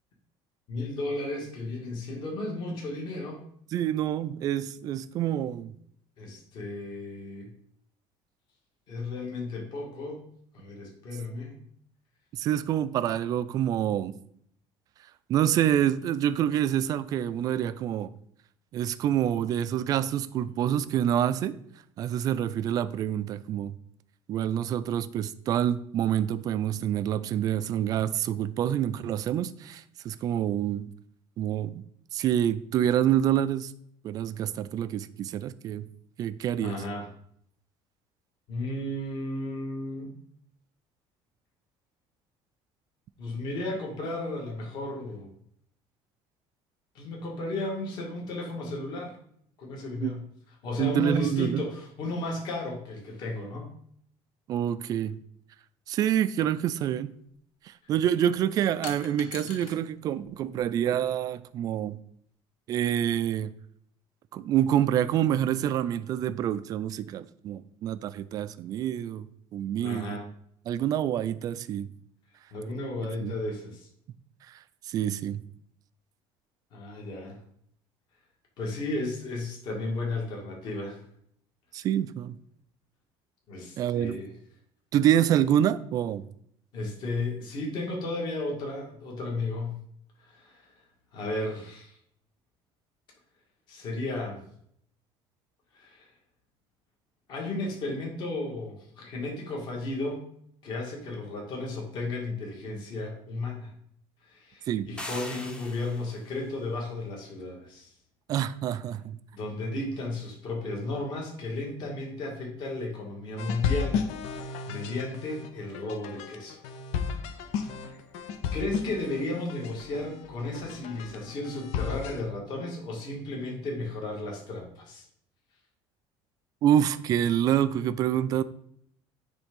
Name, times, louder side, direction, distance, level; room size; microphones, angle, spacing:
voice 1, 0.7-3.4 6.2-7.5 8.9-10.2 10.5-11.6 36.6-37.1 38.5-40.1 43.2-45.3 46.9-49.2 49.6-50.2 50.6-53.7 69.8-70.3 72.5-73.9 76.7-77.4 78.6-81.0 83.5-84.3 86.7-89.8 90.2-90.8 91.1-92.0 93.7-94.4 95.7-96.1 97.3-100.2 100.6-103.7 104.2-107.9 109.3-114.1 114.7-116.6 117.6-118.0 118.5-125.1, left 2 dB, 45° left, 1.9 m, -34 dB
voice 2, 3.7-5.7 12.3-14.2 15.3-18.1 18.7-21.6 22.0-23.7 24.3-30.9 31.4-31.8 32.1-33.7 34.0-35.9 36.2-36.8 50.0-50.1 50.8-51.6 54.5-55.2 55.9-57.1 57.9-62.0 62.7-63.5 64.3-69.3 69.5-70.2 70.7-71.9 73.2-73.3 74.9-75.4 81.7-82.3 83.8-84.2 84.9-86.2 104.7-104.9 108.3-109.2 126.6-128.4, right 10 dB, 35° right, 0.3 m, -27 dB
sound 1, 56.9-57.1 58.8-59.8 60.1-61.0, left 6 dB, 65° left, 1.3 m, -43 dB
sound 2, 105.0-106.2, left 1 dB, 10° left, 0.7 m, -40 dB
sound 3, 113.4-122.2, left 6 dB, 85° left, 0.8 m, -34 dB
10.0 x 3.4 x 5.3 m
cardioid pair, 180°, 11 cm